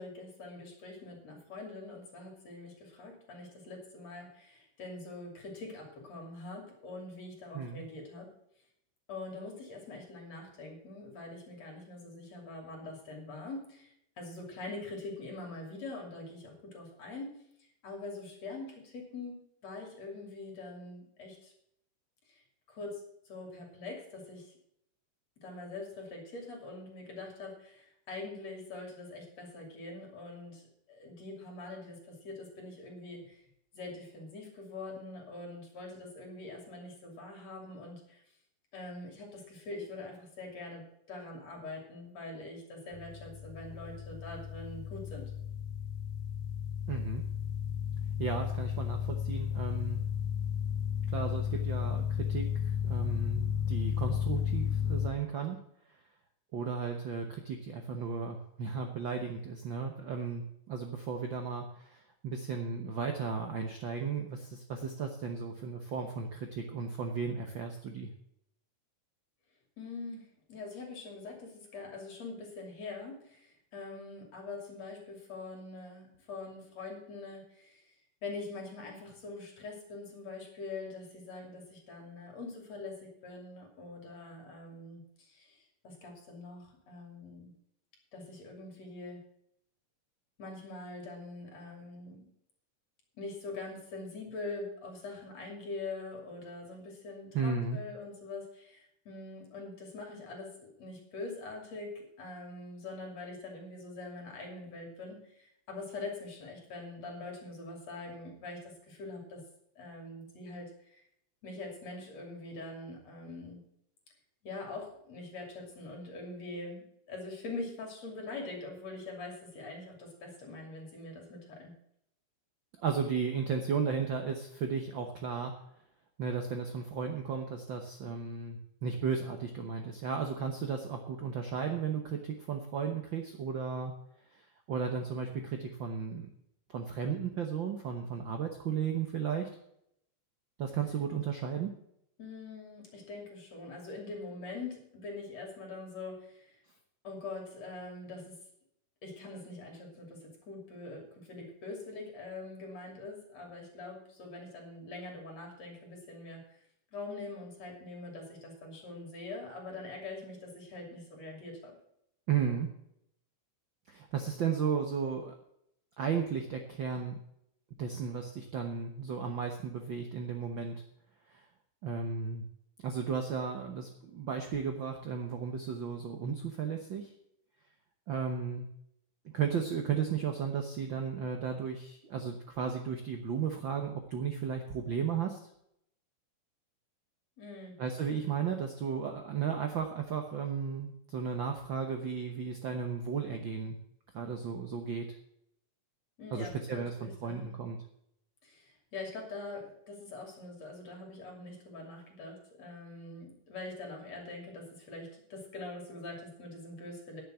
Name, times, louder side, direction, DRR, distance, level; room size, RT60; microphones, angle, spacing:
voice 1, 0.0-8.3 9.1-17.3 17.8-21.5 22.3-22.4 22.7-24.5 25.4-33.4 33.7-38.2 38.7-45.3 69.8-77.9 78.2-87.5 88.1-89.2 90.4-92.3 93.2-108.6 108.9-109.4 109.8-111.0 111.4-113.6 114.4-121.7 142.2-146.6 147.0-148.4 149.0-156.6 156.9-161.8 187.4-187.7 196.2-197.6 198.4-207.2, left 3 dB, 55° left, 1 dB, 3.9 m, -44 dB
sound 1, 42.9-55.1, left 9 dB, 75° left, 1.6 m, -33 dB
voice 2, 46.9-47.2 48.2-50.0 51.1-55.6 56.5-68.1 97.3-97.8 122.8-125.5 126.2-133.9 134.7-136.3 136.7-139.5 140.6-141.7 162.3-162.7 163.9-165.3 166.0-167.2 167.8-170.8 171.3-171.4 171.8-172.4 172.8-177.1 178.1-178.7 179.2-185.4 187.8-193.8 194.1-195.1 196.3-197.8, right 6 dB, 70° right, 4 dB, 1.1 m, -34 dB
10.5 x 7.4 x 7.6 m, 0.74 s
omnidirectional pair, 3.6 m